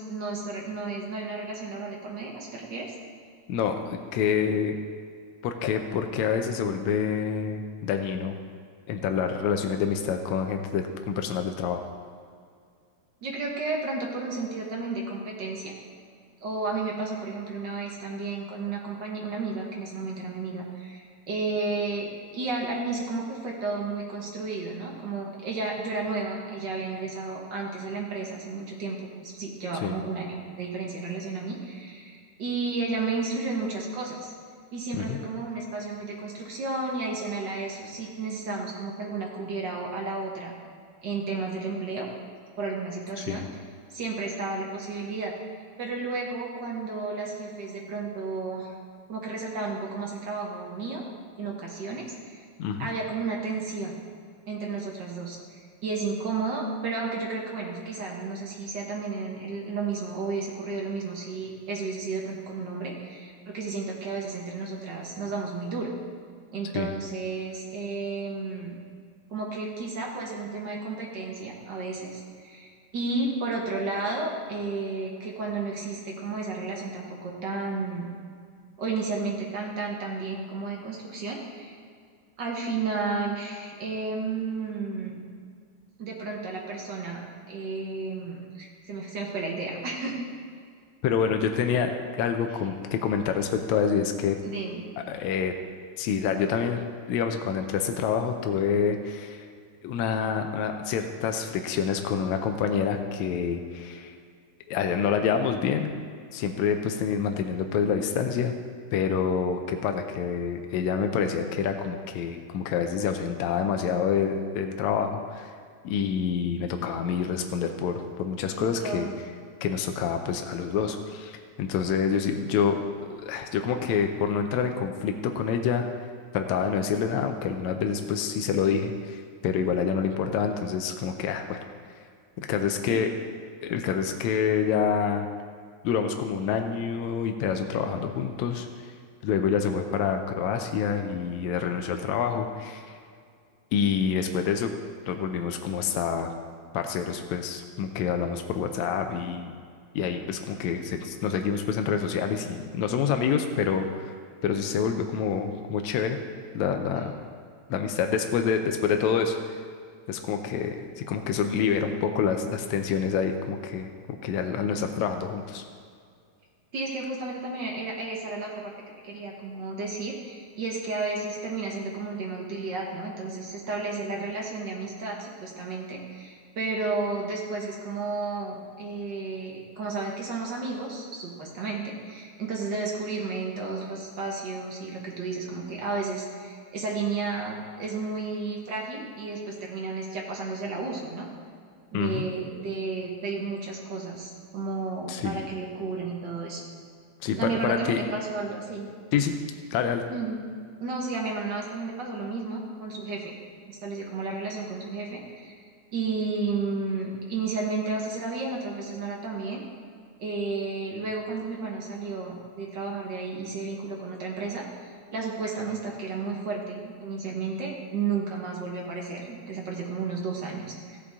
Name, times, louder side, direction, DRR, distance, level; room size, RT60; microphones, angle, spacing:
voice 1, 0.0-2.9 13.2-15.7 16.4-29.0 29.2-34.3 34.7-40.6 41.0-42.1 42.6-43.4 43.9-45.3 45.8-48.7 49.1-51.0 51.4-52.4 52.8-54.0 54.5-65.9 66.5-68.8 69.3-78.1 78.8-81.8 82.4-85.2 86.0-90.2 94.4-94.8 118.6-119.2 132.9-133.0 166.7-168.7 169.0-191.3 191.9-196.6 197.3-198.9 200.1-200.4 200.8-203.3 203.6-209.6 210.2-214.6 215.1-221.0, right 3 dB, 55° right, -1 dB, 1.3 m, -32 dB
voice 2, 3.5-4.8 5.4-8.4 8.9-11.8 29.7-30.0 34.9-35.2 43.2-43.5 52.6-52.9 66.8-66.9 91.0-94.4 95.1-95.5 96.0-96.8 97.1-99.5 99.8-104.1 104.7-105.9 106.3-108.5 108.9-115.5 115.8-119.1 119.6-125.8 126.3-131.6 132.4-133.1 133.6-135.3 135.8-138.7 139.2-143.0 143.7-144.7 145.1-146.3 146.7-149.5 150.0-154.1 154.4-156.2 156.5-157.1 157.7-159.6 160.1-163.9 164.2-165.6 191.9-192.2 195.1-195.4 197.2-198.0 199.1-199.3 199.7-200.0, left 7 dB, 75° left, 5 dB, 1.9 m, -27 dB
15.0 x 8.4 x 3.6 m, 2.2 s
omnidirectional pair, 3.5 m